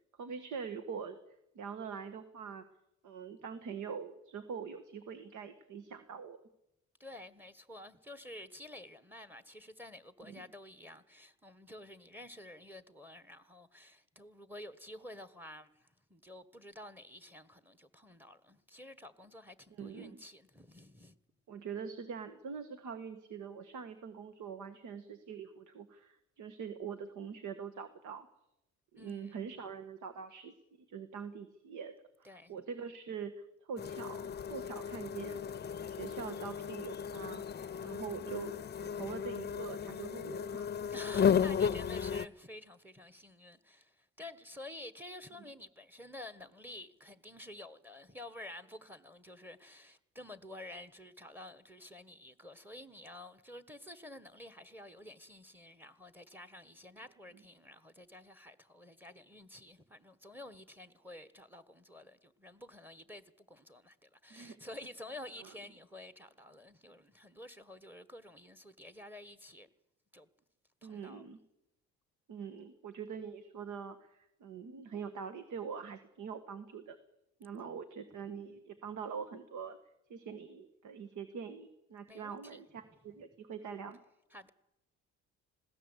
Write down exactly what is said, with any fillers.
的确，如果聊得来的话，嗯，当朋友之后有机会应该也可以想到我的。对，没错，就是积累人脉嘛。其实，在哪个国家嗯都一样。嗯，就是你认识的人越多，然后都如果有机会的话，你就不知道哪一天可能就碰到了。其实找工作还挺多运嗯，气的。我觉得是这样，真的是靠运气的。我上一份工作完全是稀里糊涂，就是我的同学都找不到，嗯，很少人能找到实习，就是当地企业的。对，我这个是凑巧，凑巧看见就是学校招聘有它，然后我就投了这一个，他就录用了。那你真的是非常非常幸运。对，所以这就说明你本身的能力肯定是有的，要不然不可能就是这么多人就是找到就是选你一个。所以你要就是对自身的能力还是要有点信心，然后再加上一些 networking，然后再加上海投，再加点运气，反正总有一天你会找到工作的。就人不可能一辈子不工作嘛，对吧？所以总有一天你会找到的。就很多时候就是各种因素叠加在一起，就碰到了。嗯嗯，我觉得你说的嗯很有道理，对我还是挺有帮助的。那么我觉得你也帮到了我很多，谢谢你的一些建议。那希望我们没问题。下次有机会再聊。好的。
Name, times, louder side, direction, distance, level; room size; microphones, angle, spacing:
voice 1, 0.2-1.2 1.5-2.6 3.0-6.4 10.3-10.4 19.7-20.2 21.5-28.3 28.9-30.5 30.9-31.9 32.2-35.5 35.9-37.4 37.8-38.5 38.8-40.7 45.4-45.5 57.3-57.4 64.3-64.6 65.4-65.5 70.8-71.4 72.3-77.0 77.4-79.8 80.1-84.0, right 6 dB, 75° right, 1.5 m, -44 dB
voice 2, 7.0-21.1 28.9-29.4 32.2-32.5 40.9-69.7 70.1-70.3 70.8-71.2 82.1-82.6 84.3-84.5, left 1 dB, 5° right, 1.5 m, -50 dB
sound 1, 33.8-42.3, left 7 dB, 35° left, 0.7 m, -34 dB
20.5 x 16.5 x 8.2 m
cardioid pair, 90°, 30 cm